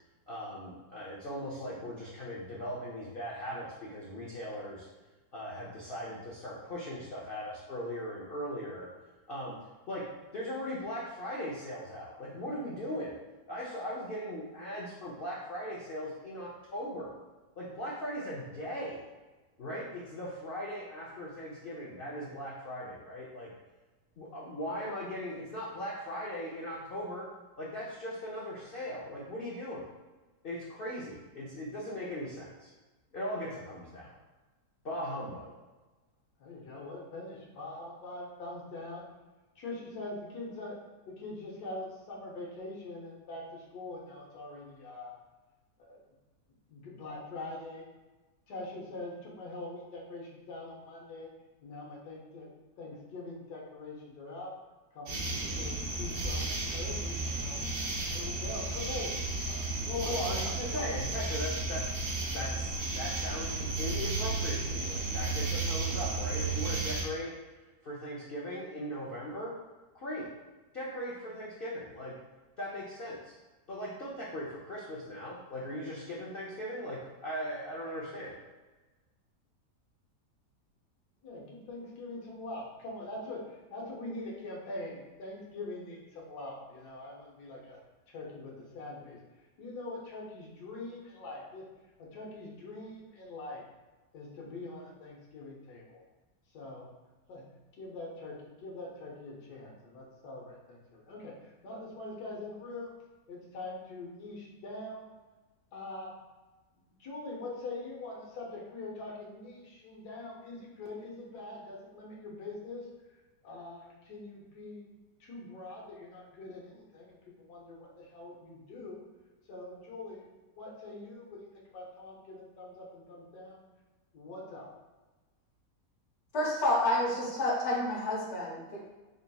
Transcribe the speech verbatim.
Um, uh, it's almost like we're just kind of developing these bad habits because retailers uh, have decided to start pushing stuff at us earlier and earlier. Um, like, there's already Black Friday sales out. Like, what are we doing? I, saw, I was getting ads for Black Friday sales in October. Like, Black Friday's a day, right? It's the Friday after Thanksgiving. That is Black Friday, right? Like, why am I getting, it's not Black Friday in October. Like, that's just another sale. Like, what are you doing? It's crazy. It's, it doesn't make any sense. It all gets a thumbs down. Bah humbug. Hey, Joe, let finish. Bah humbug, thumbs down. Tricia says the kids are, the kids just got a summer vacation and back to school, and now it's already uh, uh, Black Friday. Tasha says, took my Halloween decorations down on Monday, and now my Thanksgiving decorations are up. Coming to Well, hold on. That's, that's, that's, that sounds completely appropriate to me. Like, that gets a thumbs up, right? If you want to decorate for Thanksgiving in November, great. Decorate for Thanksgiving. Like, that makes sense. But, like, don't decorate for Christmas now. Like, are you just skipping Thanksgiving? Like, I, I don't understand. Yeah, give Thanksgiving some love. Come on, that's what, that's what we need a campaign. Thanksgiving needs some love. You know, I want to be like a turkey with a sad face. You know a turkey's dream in life. A turkey's dream in life is to be on a Thanksgiving table. So give that turkey, give that turkey a chance, and let's celebrate Thanksgiving. Okay, not the smartest guys in the room. It's time to niche down. Uh, Julie, what say you on the subject? We are talking niching down. Is it good? Is it bad? Does it limit your business? Uh, can you be too broad that you're not good at anything, and people wonder what the hell you do? So, Julie, what say you? What do you think about Tom? Give it a thumbs up and thumbs down. What's up? First of all, I was just t- telling my husband,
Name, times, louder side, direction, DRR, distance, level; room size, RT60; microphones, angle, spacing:
voice 1, 0.3-4.9 5.3-8.9 9.3-9.6 9.9-10.1 10.3-13.2 13.5-17.2 17.6-19.0 19.6-23.5 24.2-27.3 27.6-29.9 30.4-32.7 33.1-34.1 34.8-35.5 60.1-61.9 62.3-67.3 67.8-69.5 69.9-70.3 70.7-72.2 72.6-73.3 73.7-78.4, equal, 85° left, -5 dB, 0.5 m, -39 dB
voice 2, 36.4-39.1 39.5-40.8 41.1-45.1 45.9-46.0 46.7-47.9 48.5-51.3 51.6-52.5 52.8-54.5 54.9-57.6 58.1-59.1 59.4-60.9 81.2-87.8 88.1-89.2 89.6-91.6 92.0-93.6 94.1-96.0 96.5-96.9 97.3-97.4 97.8-101.3 101.6-102.9 103.3-105.1 105.7-106.1 106.9-112.9 113.4-114.9 115.2-119.1 119.5-123.6 124.1-124.7, left 2 dB, 70° left, -4 dB, 1.4 m, -43 dB
sound 1, 55.1-67.0, right 2 dB, 60° right, 1.1 m, -33 dB
voice 3, 126.3-128.9, left 1 dB, 45° left, -5 dB, 1.2 m, -29 dB
3.9 x 3.8 x 2.3 m, 1.2 s
omnidirectional pair, 1.8 m